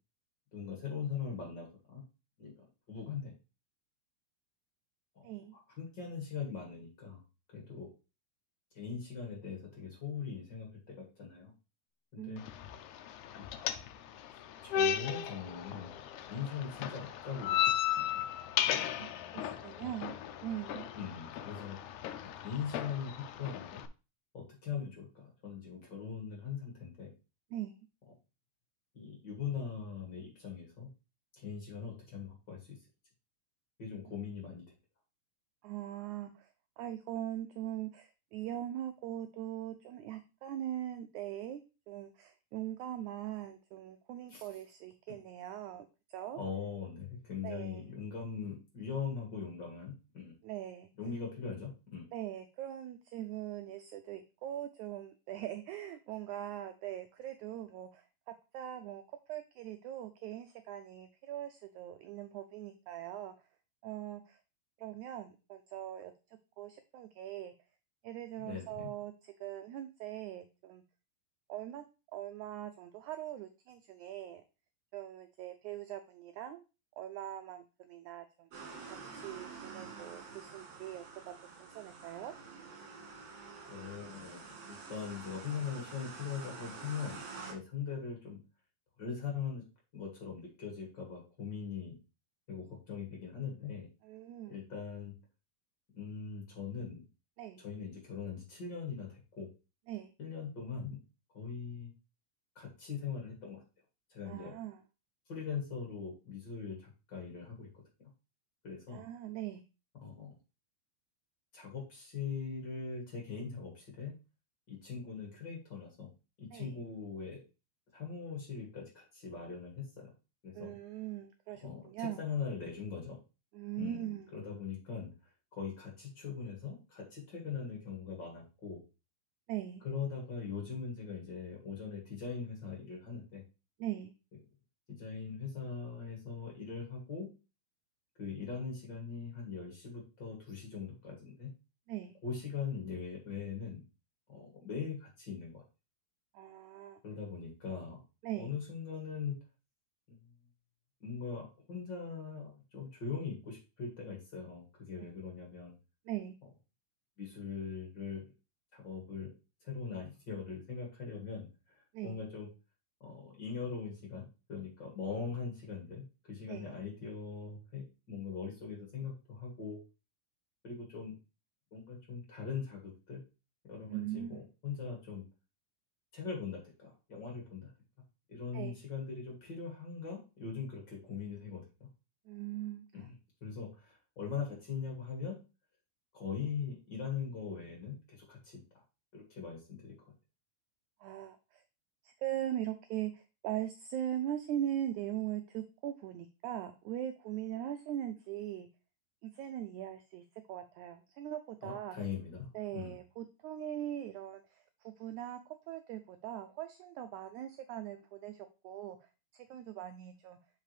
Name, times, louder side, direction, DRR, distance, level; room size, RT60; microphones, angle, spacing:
voice 1, 0.5-2.0 2.4-3.4 5.2-7.2 7.5-7.9 8.7-11.5 12.1-12.4 13.3-13.5 14.6-16.0 16.3-17.7 19.8-19.9 20.9-21.8 22.4-23.8 24.3-27.1 28.9-30.9 31.4-32.8 33.8-34.6 44.3-44.4 46.4-50.3 51.0-52.1 68.4-68.9 83.7-87.2 87.5-88.4 89.0-89.6 89.9-91.9 92.5-93.9 94.5-95.1 95.9-97.0 97.6-99.5 100.2-101.0 101.3-101.9 102.6-103.6 104.1-104.5 105.3-107.8 108.6-109.0 110.0-110.3 111.5-114.2 114.7-116.1 116.4-117.4 117.9-120.1 120.4-120.7 121.6-123.2 123.8-125.1 125.5-128.8 129.8-133.4 134.9-137.3 138.2-141.5 142.2-143.8 144.3-145.6 147.0-148.0 148.3-149.4 150.1-150.3 151.0-155.7 157.2-158.3 158.7-159.3 159.6-162.5 163.0-169.8 170.6-171.1 171.7-173.2 173.6-175.2 176.1-177.7 178.3-181.9 182.9-185.4 186.1-188.6 189.1-189.9 201.6-202.9, left 6 dB, 40° left, -1 dB, 2.2 m, -41 dB
voice 2, 5.2-5.6 12.2-12.4 18.9-19.1 19.3-20.1 20.4-20.9 27.5-27.7 35.6-36.5 36.8-41.6 41.9-45.9 46.1-46.4 47.4-47.9 50.4-50.9 52.1-59.0 59.3-63.3 63.8-64.4 64.8-66.1 66.6-67.5 68.0-70.8 71.5-71.8 72.1-74.4 74.9-76.6 77.0-78.5 78.9-82.3 94.0-94.6 97.4-97.6 99.9-100.1 104.2-104.8 108.9-109.6 116.5-116.7 120.5-122.2 123.5-124.3 129.5-129.8 133.8-134.1 141.9-142.2 146.3-147.0 148.2-148.5 155.0-155.1 156.1-156.3 161.9-162.2 166.5-166.7 173.9-174.4 178.5-178.8 182.3-183.1 191.0-191.6 192.0-198.7 199.2-202.0 202.5-209.0 209.3-210.4, right 12 dB, 85° right, 8 dB, 1.7 m, -41 dB
sound 1, 12.4-23.9, left 10 dB, 80° left, 1.8 m, -36 dB
sound 2, 78.5-87.5, right 5 dB, 55° right, 2.8 m, -48 dB
7.4 x 5.2 x 3.3 m, 0.30 s
omnidirectional pair, 4.0 m